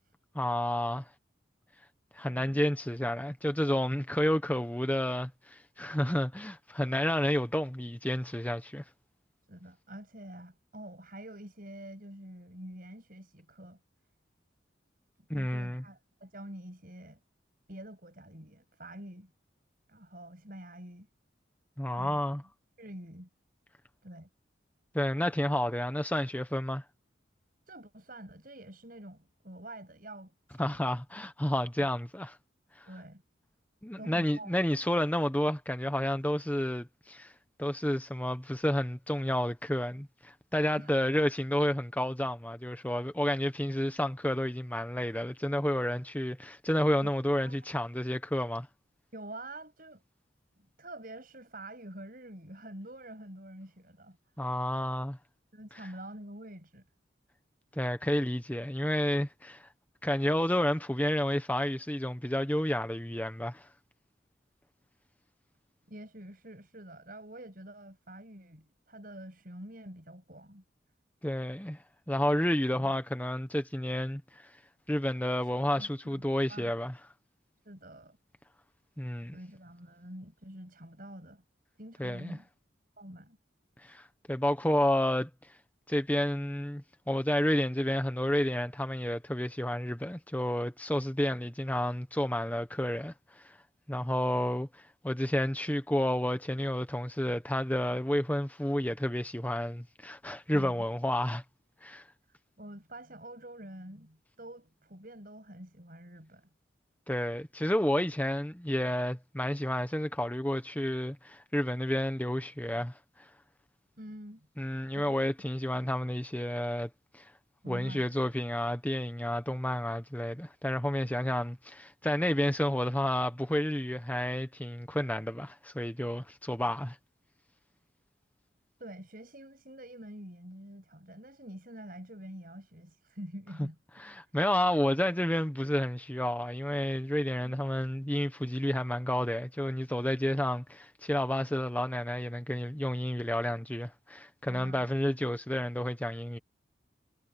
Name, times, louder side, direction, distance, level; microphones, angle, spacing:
voice 1, 0.3-1.1 2.1-8.8 15.3-15.8 21.8-22.4 24.9-26.8 30.6-32.4 32.8-32.9 33.8-37.3 37.6-48.7 54.4-55.2 57.8-59.7 60.0-63.7 71.2-71.8 72.1-74.5 74.9-76.9 79.0-79.4 82.0-82.4 83.8-85.3 85.9-93.6 93.9-101.4 101.8-102.0 107.1-113.0 114.6-117.3 117.7-127.0 134.0-146.4, left 1 dB, 10° left, 1.1 m, -30 dB
voice 2, 2.2-2.6 9.5-13.8 15.3-17.2 17.7-19.3 19.9-21.1 21.9-22.3 22.8-23.3 24.0-24.3 27.7-30.9 32.9-33.2 34.0-34.5 40.8-40.9 47.0-47.1 47.4-47.6 49.1-50.0 50.6-54.2 55.5-56.8 65.9-70.6 75.7-76.2 76.5-76.7 77.6-78.2 79.3-81.4 81.8-82.5 83.0-83.4 83.8-84.0 102.6-106.5 114.0-114.5 114.9-115.2 117.6-118.1 128.8-133.8 144.5-144.9, right 1 dB, 50° right, 7.7 m, -47 dB
head